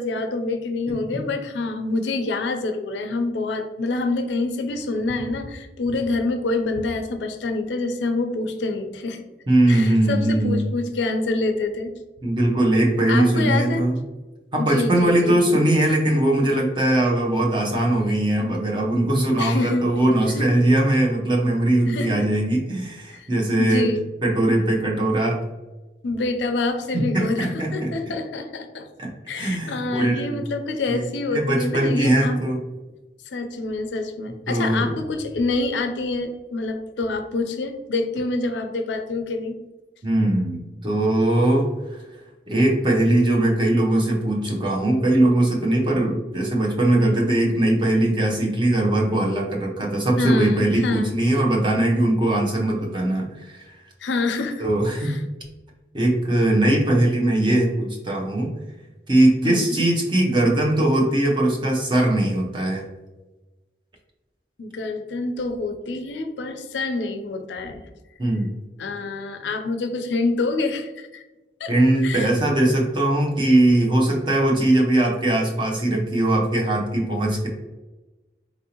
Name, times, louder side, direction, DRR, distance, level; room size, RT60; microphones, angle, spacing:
voice 1, 0.0-9.2 9.7-11.9 13.1-13.9 14.6-15.4 19.4-19.9 20.3-20.5 21.9-22.3 23.1-23.3 23.6-24.0 26.0-28.9 29.3-32.4 33.3-39.6 50.2-51.2 54.0-54.7 55.0-55.2 59.4-59.8 64.6-67.8 68.8-71.2 71.6-71.7 72.0-72.3, left 3 dB, 85° left, 7 dB, 0.4 m, -26 dB
voice 2, 9.5-10.6 12.2-14.0 14.5-23.9 24.2-25.4 26.9-27.9 29.0-29.1 29.4-30.4 30.9-31.1 31.3-32.6 34.5-34.9 40.0-42.0 42.5-53.8 54.6-55.2 55.9-58.5 59.1-62.8 68.2-68.5 71.7-77.5, right 1 dB, 25° right, 0 dB, 0.6 m, -20 dB
4.0 x 2.6 x 2.8 m, 1.1 s
head